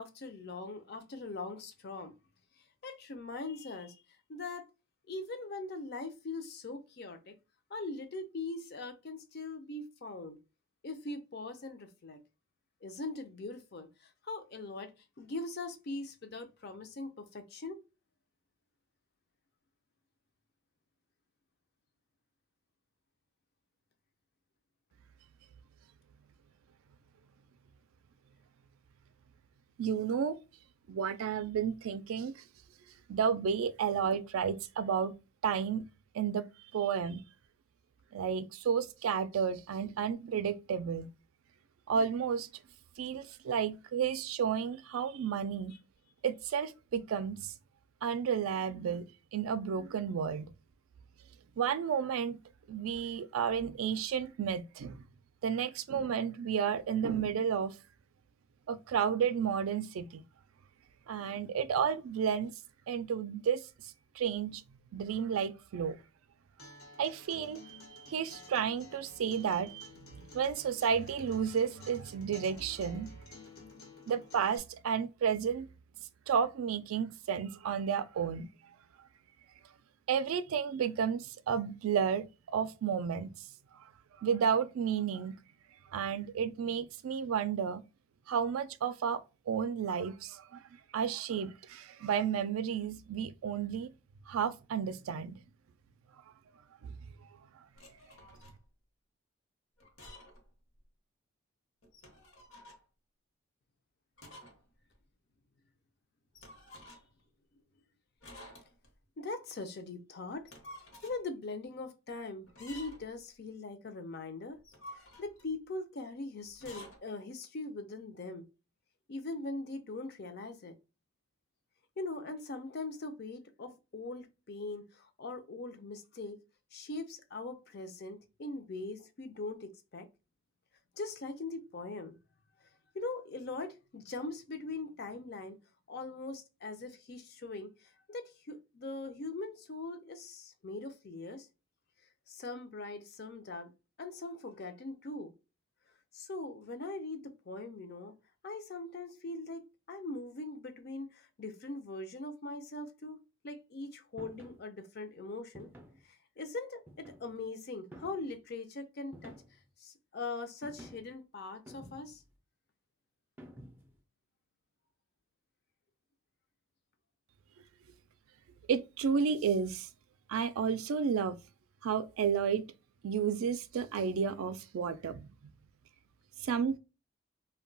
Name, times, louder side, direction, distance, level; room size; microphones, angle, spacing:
voice 1, 0.0-2.1 2.8-4.0 4.3-4.7 5.1-7.4 7.7-10.4 10.8-12.2 12.8-14.9 15.2-17.8 109.2-110.5 111.0-114.6 114.9-118.4 119.1-120.7 122.0-126.4 126.7-130.1 131.0-132.2 132.9-135.6 135.9-141.5 142.3-143.7 144.0-145.3 146.1-148.1 148.4-155.7 156.0-159.3 159.8-162.2, left 2 dB, 50° left, 0.5 m, -41 dB
voice 2, 29.8-30.4 30.9-32.3 33.1-35.1 35.4-35.8 36.1-37.2 38.1-41.1 41.9-42.5 43.0-45.8 46.2-47.5 48.0-49.0 49.3-50.5 51.6-52.4 52.7-55.0 55.4-57.7 58.7-60.2 61.1-62.5 62.9-63.6 64.2-64.6 64.9-66.0 67.0-69.9 70.2-73.1 74.1-75.7 76.3-78.5 80.1-82.3 82.5-83.3 84.2-85.4 85.9-87.8 88.3-89.2 89.5-90.6 90.9-93.9 94.3-95.4 96.8-96.9 168.7-169.9 170.3-171.4 171.8-172.6 173.0-175.3 176.4-176.8, right 7 dB, 80° right, 0.3 m, -32 dB
Acoustic guitar, 66.6-74.6, left 3 dB, 90° left, 1.1 m, -53 dB
sound 1, 97.8-98.6 99.8-100.5 100.8-100.9 101.8-102.8 104.2-104.6 104.9-105.0 106.4-107.2 108.2-108.9 110.3-111.2 112.5-113.2 114.5-115.5 116.5-117.0, left 1 dB, 65° left, 0.9 m, -51 dB
sound 2, 154.2-154.6 155.5-156.1 156.9-157.4 157.9-158.4 159.1-159.7 160.6-161.1 161.7-162.3 163.4-164.0, right 1 dB, 10° right, 0.4 m, -52 dB
2.2 x 2.2 x 3.8 m
head